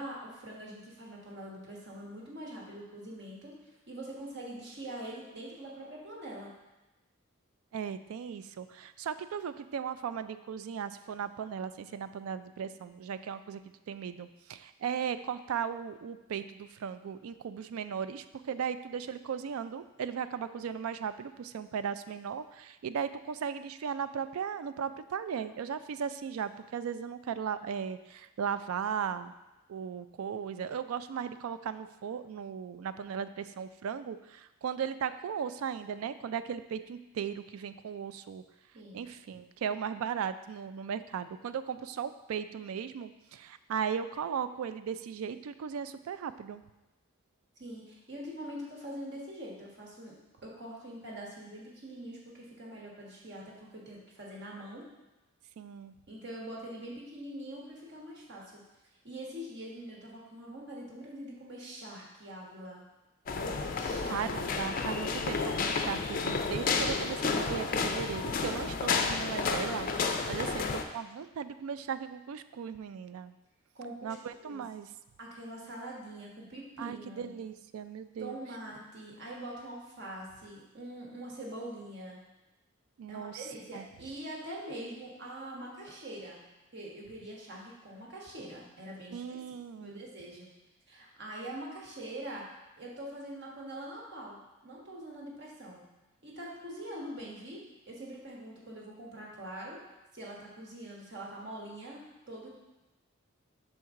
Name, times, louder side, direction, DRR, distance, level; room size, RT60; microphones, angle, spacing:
voice 1, 0.0-3.5 3.9-6.5 38.7-39.0 47.6-50.1 50.4-54.8 56.1-58.6 59.0-62.8 63.8-64.3 70.2-70.6 73.7-74.2 74.4-74.6 75.2-77.3 78.2-82.2 83.1-86.4 86.7-89.4 89.8-90.5 90.9-92.4 92.8-95.8 96.2-99.8 100.1-102.5, right 1 dB, 50° right, -3 dB, 1.3 m, -44 dB
voice 2, 7.7-13.6 13.9-29.3 29.7-38.4 38.9-46.6 55.6-55.9 64.1-70.7 70.9-73.3 74.0-74.9 76.8-78.4 83.0-83.5 83.7-83.8 89.1-90.0, right 7 dB, 80° right, 13 dB, 0.3 m, -37 dB
sound 1, 63.3-70.8, left 4 dB, 40° left, 0.4 m, -31 dB
6.3 x 4.5 x 3.6 m, 1.0 s
head